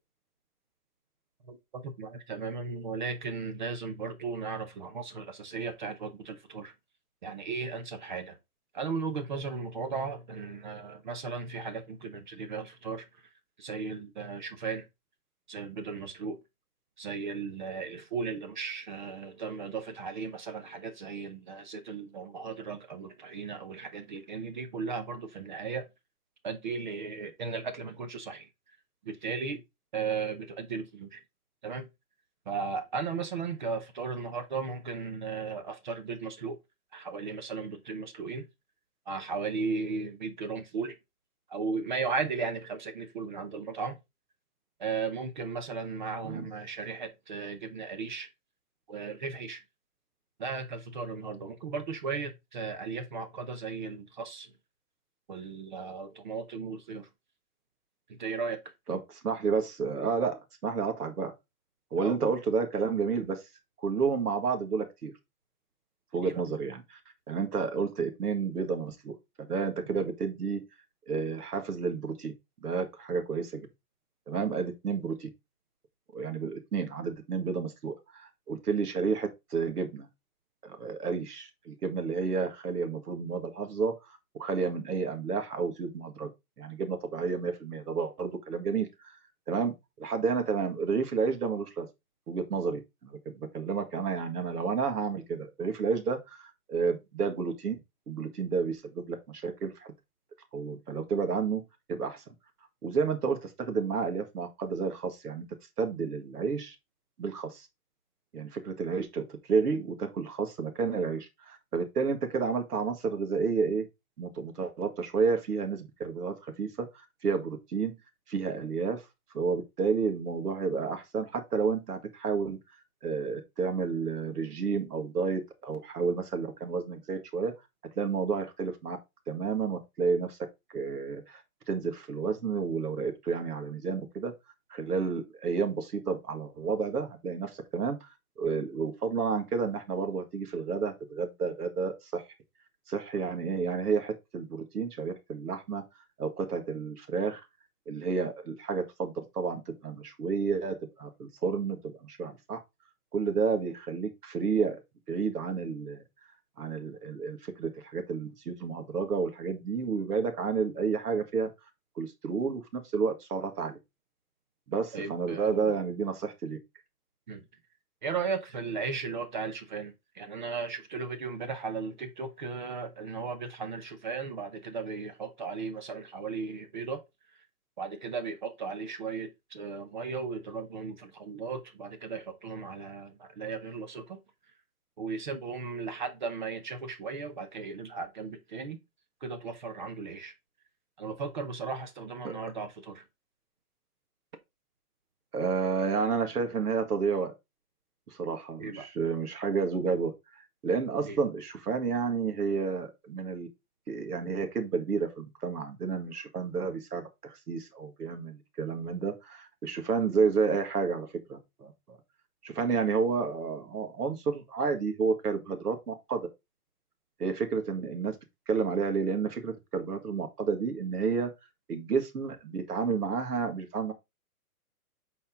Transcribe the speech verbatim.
أتفق معاك تمامًا، ولكن لازم برضه نعرف العناصر الأساسية بتاعة وجبة الفطار، يعني إيه أنسب حاجة؟ أنا من وجهة نظري المتواضعة إن آه، مثلًا في حاجات ممكن نبتدي بيها الفطار زي الشوفان، زي البيض المسلوق، زي ال الفول اللي مش آه، تم إضافة عليه مثلًا حاجات زي ال زيت المهدرج أو الطحينة أو الحاجات دي، لإن دي كلها برضه في النهاية تؤدي لإن الأكل ما يكونش صحّي، بالتالي آآ بتؤدي لخمول، تمام؟ فأنا مثلًا كفطار النهارده ممكن آه، أفطر بيض مسلوق، حوالي مثلًا بيضتين مسلوقين، مع حوالي مية جرام فول أو ما يعادل يعني بخمسة جنيه فول من عند المطعم، آآ ممكن مثلًا معاهم شريحة آه، جبنة قريش ورغيف عيش. ده كان فطار النهارده، ممكن برضه شوية آه، ألياف معقدة زي الخس والطماطم والخيار. أنت إيه رأيك؟ طب تسمح لي بس اه لا تسمح لي اقطعك بقى. هو اللي آه، انت قلته ده كلام جميل، بس كلهم مع بعض دول كتير في وجهة ليه نظري يعني. يعني انت قلت اتنين بيضة مسلوق، فده انت كده بتدي آه، حافز للبروتين، ده حاجة كويسة جدا. تمام، ادي اتنين بروتين، يعني اتنين عدد اتنين بيضة مسلوقة. قلت لي شريحة جبنة آه، قريش، الجبنة اللي هي خالية المفروض من المواد الحافظة وخالية من أي أملاح أو زيوت مهدرجة، يعني جبنة طبيعية مية في المية. ده برضه كلام جميل. تمام لحد هنا تمام. رغيف العيش ده ملوش لازمه في وجهه نظري، انا بك- بكلمك انا، يعني انا لو انا هعمل كده رغيف العيش ده آه، ده جلوتين، والجلوتين ده بيسبب لك مشاكل في حته القولون، فلو تبعد عنه يبقى احسن. وزي ما انت قلت تستخدم معاه الياف معقده زي الخس، يعني انت تستبدل العيش بالخس، يعني فكره العيش تتلغي وتاكل الخس مكان العيش. فبالتالي انت كده عملت عناصر غذائيه ايه مت- مترابطه شويه، فيها نسبه كربوهيدرات خفيفه، فيها بروتين، فيها الياف، فهو بالتالي الموضوع هيبقى احسن. حتى لو انت بتحاول آه، تعمل آه، ريجيم او دايت، او حاول مثلا لو كان وزنك زايد شويه، هتلاقي الموضوع هيختلف معاك تماما، وهتلاقي نفسك آه، بتنزل في الوزن. ولو راقبته يعني على ميزان وكده خلال ايام بسيطه على الوضع ده هتلاقي نفسك تمام. وفضلا عن كده ان احنا برضو هتيجي في الغداء هتتغدى غدا صحي. صحي يعني ايه؟ يعني هي حته البروتين، شريحه اللحمه او قطعه الفراخ، اللي هي الحاجه تفضل طبعا تبقى مشويه، تبقى في الفرن، تبقى مشويه على الفحم. كل ده بيخليك فري، بعيد عن ال عن ال- ال- ال- فكره الحاجات الزيوت المهدرجه والحاجات دي، ويبعدك عن ال- اي حاجه فيها كوليسترول وفي نفس الوقت سعرات عاليه. بس طيب فانا ده ده آه، يعني دي نصيحتي ليك. مم. إيه رأيك في العيش اللي هو بتاع الشوفان؟ يعني أنا شفت له فيديو امبارح على التيك توك آه، إن هو بيطحن الشوفان بعد كده بيحط عليه مثلا حوالي بيضة، بعد كده بيحط عليه شوية آه، مية ويضربهم في الخلاط، وبعد كده يحطهم على مقلاية غير لاصقة ويسيبهم لحد ما ينشفوا شوية، وبعد كده يقلبها على الجنب التاني، كده توفر عنده العيش. أنا بفكر بصراحة استخدمها النهاردة على الفطار. آه يعني انا شايف ان هي تضييع وقت بصراحة، إيه بقى؟ مش مش حاجة ذو جدوى. لأن ليه؟ أصلا الشوفان يعني هي من ال... يعني هي كذبة كبيرة في المجتمع عندنا إن الشوفان ده بيساعد على التخسيس أو بيعمل الكلام من ده. الشوفان زي زي أي حاجة على فكرة. ف- ف- الشوفان يعني هو آه، عنصر عادي، هو كربوهيدرات معقدة. هي فكرة إن الناس بتتكلم عليها ليه؟ لأن فكرة الكربوهيدرات المعقدة دي إن هي الجسم بيتعامل معاها، مش بيتعامل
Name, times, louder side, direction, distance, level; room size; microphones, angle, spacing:
voice 1, 1.5-6.7 7.2-8.4 8.7-13.1 13.6-14.9 15.5-16.4 17.0-25.8 26.4-28.5 29.0-29.6 29.9-31.2 31.6-31.9 32.5-36.6 36.9-38.4 39.1-41.0 41.5-44.0 44.8-48.3 48.9-49.6 50.4-54.5 55.3-57.1 58.1-58.6 62.0-62.3 66.2-66.4 69.9-70.0 164.9-165.7 167.3-167.4 168.0-177.0 177.8-184.2 185.0-188.8 189.2-190.3 191.0-193.0 198.6-198.9 201.0-201.2, right 5 dB, 30° right, 0.8 m, -36 dB
voice 2, 58.9-61.3 61.9-63.4 63.8-65.1 66.1-67.0 67.3-70.6 71.1-72.3 72.6-73.7 74.3-75.3 76.1-80.1 80.6-83.9 84.4-86.3 86.6-89.2 89.5-91.9 92.3-97.8 98.1-99.9 100.5-101.6 101.9-102.2 102.8-105.5 105.8-106.8 107.2-107.7 108.3-113.9 114.2-116.9 117.2-117.9 118.3-119.1 119.3-122.6 123.0-127.5 128.0-129.0 129.3-130.4 130.7-131.4 131.7-134.3 134.7-138.1 138.4-142.2 142.9-145.8 146.2-147.4 147.9-152.6 153.1-154.8 155.1-156.0 156.6-161.5 162.0-163.8 164.7-166.6 192.2-192.5 195.3-197.3 198.1-203.5 203.9-212.0 212.4-216.2 217.2-218.2 218.5-221.3 221.7-223.9, right 5 dB, 90° right, 1.9 m, -31 dB
7.4 x 4.2 x 3.7 m
hypercardioid pair, 165°, 45 cm